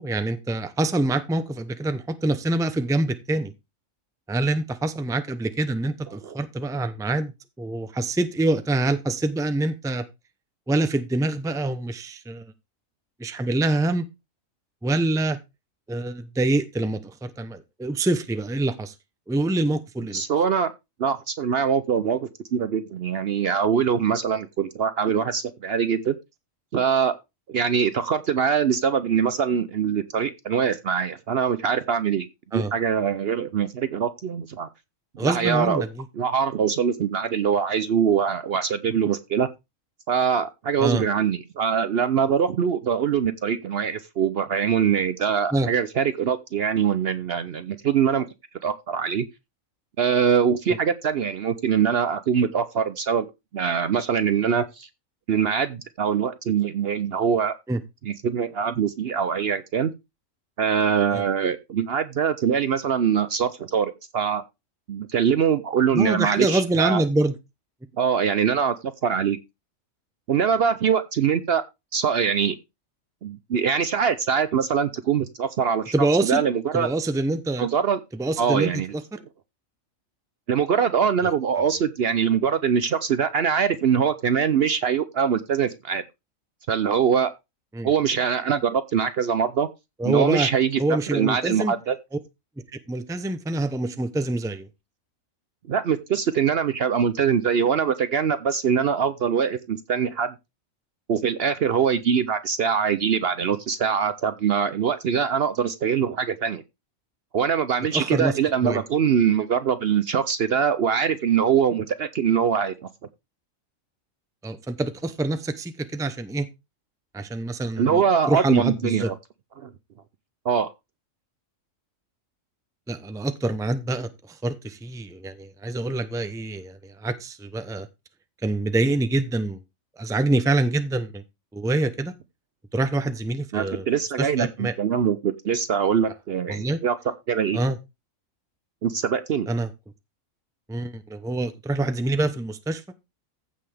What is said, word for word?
يعني أنت حصل معاك موقف قبل كده نحُط نفسنا بقى في الجنب التاني، هل أنت حصل معاك قبل كده إن أنت اتأخرت بقى عن ميعاد وحسيت إيه وقتها؟ هل حسيت بقى إن أنت ولا في الدماغ بقى ومش مش حامل لها هَم والّا آآ اتضايقت لمّا اتأخرت عن الميعاد؟ اوصف لي بقى إيه اللي حصل؟ وقُل لي الموقف وقُل لي اللي بس حصل. هو أنا لأ، حصل معايا موقف مواقف كتيرة جدًا، يعني أولهم مثلًا كنت رايح أقابل واحد صاحبي عادي جدًا، ف يعني اتأخرت معاه لسبب إن مثلًا إن الطريق كان واقف معايا، فأنا مش عارف أعمل إيه، دي آه، حاجة غير من خارج إرادتي يعني، ف لا غصبٍ هيعر عنك دي. لا هاعرف أوصل له في الميعاد اللي هو عايزه و وهاسبب له مشكلة، فحاجة غصبٍ آه، عني، فلمّا باروح له باقول له إن الطريق كان واقف، وبافهّمه إن ده آه، حاجة خارج إرادتي يعني، وإن ال ال المفروض إن أنا ما كنتش أتأخر عليه. آآ وفي آه، حاجات تانية، يعني ممكن إن أنا أكون متأخّر بسبب آآ مثلًا إن أنا الميعاد أو الوقت اللي اللي اللي هو إمم، المفروض أقابله فيه أو أيًا كان، إمم، آآ الميعاد ده طلع لي مثلًا ظرف طارئ، فباكلمه باقول له آه، إن دي حاجة معلش غصبٍ ده عنك برضه. آه، يعني إن أنا هاتأخّر عليك. إنما بقى في وقت إن أنت ص يعني يعني ساعات، ساعات مثلًا تكون بتتأخّر على بتبقى الشخص ده قاصد؟ بتبقى لمجرد قاصد إن أنت مجرد بتبقى قاصد آه، إن أنت يعني تتأخر؟ لمجرد آه، إن أنا بابقى آه، قاصد يعني لمجرد إن الشخص ده أنا عارف إن هو كمان مش هيبقى ملتزم في ميعاده، فاللي هو إمم. هو مش ه أنا جرّبت معاه كذا مرّة إن فهو هو مش بقى هييجي في هو مش نفس هيبقى الميعاد ملتزم المحدد. هو مش هيبقى ملتزم، فأنا هابقى مش ملتزم زيه. لأ، مش قصة إن أنا مش هابقى ملتزم زيه، هو أنا باتجنب بس إن أنا أفضل واقف مستني حد، وفي الآخر هو ييجي لي بعد ساعة، ييجي لي بعد نُص ساعة، طب ما الوقت ده أنا أقدر أستغله في حاجة تانية. هو أنا ما باعملش بتأخّر كده إلا نفسك لمّا شوية. باكون مجرّب الشخص ده وعارف إن هو ومتأكد إن هو هيتأخر. آه، فأنت بتأخّر نفسك سيكة كده عشان إيه، عشان اللي هو مثلًا تروح على أضمن الميعاد الدنيا بالضبط. أكتر. آه. لأ، أنا أكتر ميعاد بقى اتأخّرت فيه يعني عايز أقول لك بقى إيه، يعني عكس بقى كان مضايقني جدًا، أزعجني فعلًا جدًا من جوايا كده، كنت رايح لواحد زميلي أنا في كنت لسه جاي مستشفى لك في ما الكلام وكنت لسه هاقول لك والله إيه أكتر حاجة ضايقتني، آه، أنت سبقتني. أنا كنت إمم، هو كنت رايح لواحد زميلي بقى في المستشفى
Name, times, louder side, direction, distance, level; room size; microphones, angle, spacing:
voice 1, 0.0-3.5 4.3-10.0 10.7-12.5 13.2-14.1 14.8-15.4 15.9-18.9 19.3-20.2 32.5-32.7 35.2-36.0 40.8-41.0 45.5-45.7 57.7-57.8 61.1-61.2 65.9-67.3 75.9-76.4 76.7-77.7 78.1-79.2 87.7-87.9 90.0-90.5 90.8-91.7 92.9-94.7 107.9-108.3 108.6-108.8 114.4-116.5 117.1-119.1 122.9-127.9 128.4-129.6 130.0-131.2 131.5-132.1 132.7-133.8 134.2-134.7 136.5-136.8 137.5-137.8 139.5-139.7 140.7-142.8, right 2 dB, 5° right, 0.6 m, -25 dB
voice 2, 20.1-20.7 21.0-26.2 26.7-27.1 27.5-32.3 32.5-34.7 35.2-35.8 36.2-39.5 40.1-48.2 48.6-49.3 50.0-53.3 53.5-54.9 55.3-57.5 58.1-59.9 60.6-64.4 64.9-67.0 68.0-68.8 69.0-69.4 70.3-71.6 71.9-72.6 73.2-75.9 76.2-76.9 77.6-78.0 78.4-78.9 80.5-86.0 86.7-87.3 87.8-89.7 90.0-90.8 91.1-92.0 95.7-100.3 101.1-106.6 107.3-112.7 117.8-119.1 119.6-119.7 120.4-120.7 133.5-136.9 137.3-137.6 138.8-139.5, right 7 dB, 60° right, 0.8 m, -23 dB
15.0 x 5.6 x 3.3 m
omnidirectional pair, 1.4 m